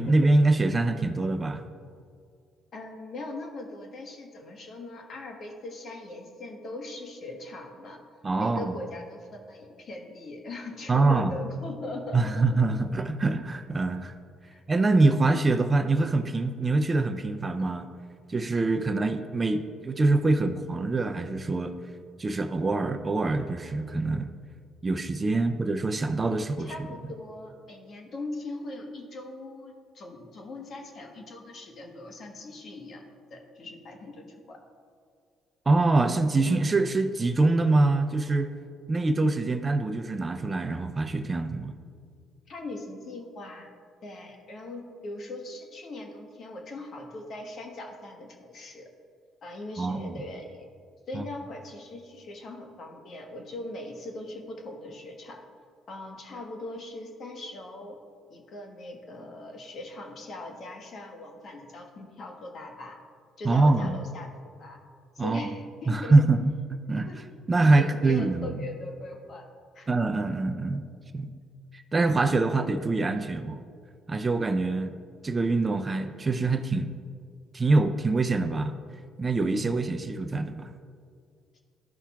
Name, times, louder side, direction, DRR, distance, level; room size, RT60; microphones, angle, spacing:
voice 1, 0.0-1.6 8.2-8.8 10.9-11.4 12.1-14.1 14.7-17.9 18.3-21.7 22.2-24.3 24.8-26.7 35.7-38.5 38.9-41.8 49.8-50.2 51.1-51.2 63.4-64.0 65.2-65.5 65.9-66.5 66.9-67.1 67.5-68.5 69.9-70.8 71.1-71.3 71.7-73.6 74.1-74.9 75.2-76.9 77.5-78.7 79.2-80.7, right 3 dB, 30° right, 7 dB, 0.5 m, -24 dB
voice 2, 2.7-8.0 8.3-12.4 14.5-14.6 25.3-25.8 26.6-33.0 33.3-34.6 42.5-43.7 44.0-48.9 49.4-50.6 51.1-55.4 55.9-58.0 58.3-63.0 63.4-64.3 64.6-64.8 65.1-66.2 67.0-67.2 67.8-69.4 69.7-69.9 81.5-81.6, left 2 dB, 55° left, 2 dB, 1.3 m, -40 dB
13.0 x 5.6 x 2.4 m, 2.2 s
supercardioid pair, 70°, 0 cm